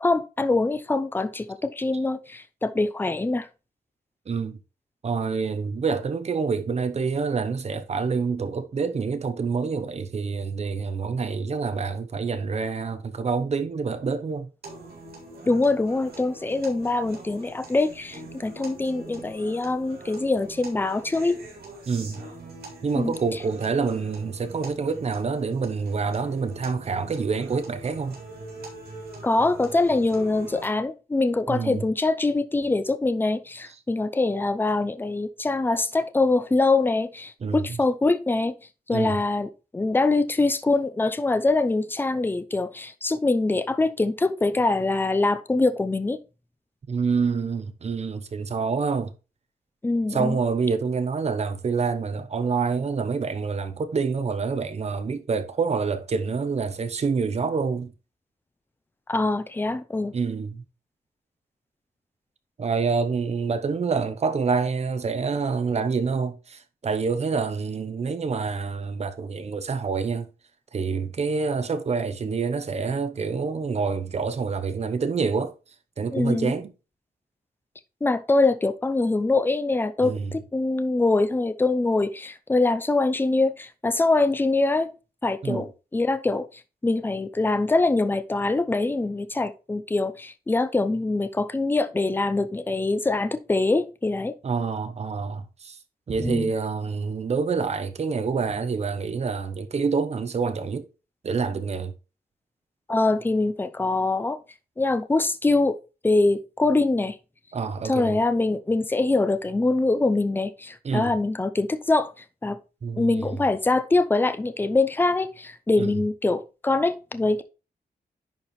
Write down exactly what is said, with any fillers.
Không, ăn uống thì không, còn chỉ có tập gym thôi, tập để khỏe ấy mà. Ừm. Rồi với đặc tính cái công việc bên i tê á, là nó sẽ phải liên tục update những cái thông tin mới như vậy thì thì mỗi ngày chắc là bà cũng phải dành ra khoảng cỡ ba bốn tiếng để bà update đúng không? Đúng rồi, đúng rồi, tôi sẽ dùng ba bốn tiếng để update những cái thông tin, những cái um, cái gì ở trên báo trước ý. Ừ. Nhưng mà ừ. có cụ cụ thể là mình sẽ có một cái trang web nào đó để mình vào đó để mình tham khảo cái dự án của các bạn khác không? Có, có rất là nhiều dự án. Mình cũng có ừ. thể dùng ChatGPT để giúp mình này. Mình có thể là vào những cái trang là Stack Overflow này, ừ. Greek for Greek này, rồi ừ. là W ba School. Nói chung là rất là nhiều trang để kiểu giúp mình để update kiến thức với cả là làm công việc của mình ý. Ừ, ừ, xịn xò không? Ừ, Xong ừ. rồi bây giờ tôi nghe nói là làm freelance mà là online đó, là mấy bạn mà làm coding đó, hoặc là mấy bạn mà biết về code hoặc là lập trình đó, là sẽ siêu nhiều job luôn. Ờ, thế á? Ừ. ừ. Rồi bà tính là có tương lai sẽ làm gì nữa không? Tại vì tôi thấy là nếu như mà bà thuộc diện người xã hội nha, thì cái software engineer nó sẽ kiểu ngồi một chỗ xong rồi làm việc làm máy tính nhiều á, thì nó cũng hơi ừ. chán. Mà tôi là kiểu con người hướng nội ấy, nên là tôi ừ. thích ngồi xong rồi tôi ngồi tôi làm software engineer. Và software engineer ấy, phải kiểu ừ. ý là kiểu mình phải làm rất là nhiều bài toán, lúc đấy thì mình mới trải kiểu ý là kiểu mình mới có kinh nghiệm để làm được những cái dự án thực tế thì đấy. Ờ, ờ. Vậy thì đối với lại cái nghề của bà thì bà nghĩ là những cái yếu tố nào nó sẽ quan trọng nhất để làm được nghề? Ờ, thì mình phải có như là good skill về coding này. À, okay. Sau đấy là mình mình sẽ hiểu được cái ngôn ngữ của mình này, ừ. đó là mình có kiến thức rộng và ừ. mình cũng phải giao tiếp với lại những cái bên khác ấy để ừ. mình kiểu connect với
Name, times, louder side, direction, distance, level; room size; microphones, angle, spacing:
voice 1, 0.0-3.5 15.4-21.4 22.9-23.1 29.2-38.5 38.9-46.2 49.8-50.4 59.1-60.1 76.1-76.5 78.0-84.9 85.2-86.5 86.8-94.3 96.2-96.5 102.9-104.4 104.8-105.8 106.0-107.2 107.8-112.1 112.4-112.6 113.0-117.4, left 2 dB, 15° left, 0.5 m, -24 dB
voice 2, 4.3-4.6 5.0-14.5 21.9-22.2 22.8-28.2 31.5-31.8 37.4-37.8 38.9-39.2 46.9-49.1 50.1-57.9 60.1-60.6 62.6-70.3 70.7-75.5 76.0-76.7 80.0-80.4 85.4-85.6 94.4-95.8 96.1-100.8 101.2-101.9 107.5-108.2 110.8-111.1 112.8-113.3 115.8-115.9, right 5 dB, 45° right, 0.8 m, -27 dB
sound 1, 14.6-30.6, right 2 dB, 85° right, 3.9 m, -43 dB
10.5 x 4.5 x 3.1 m
wide cardioid pair, 150°, 16 cm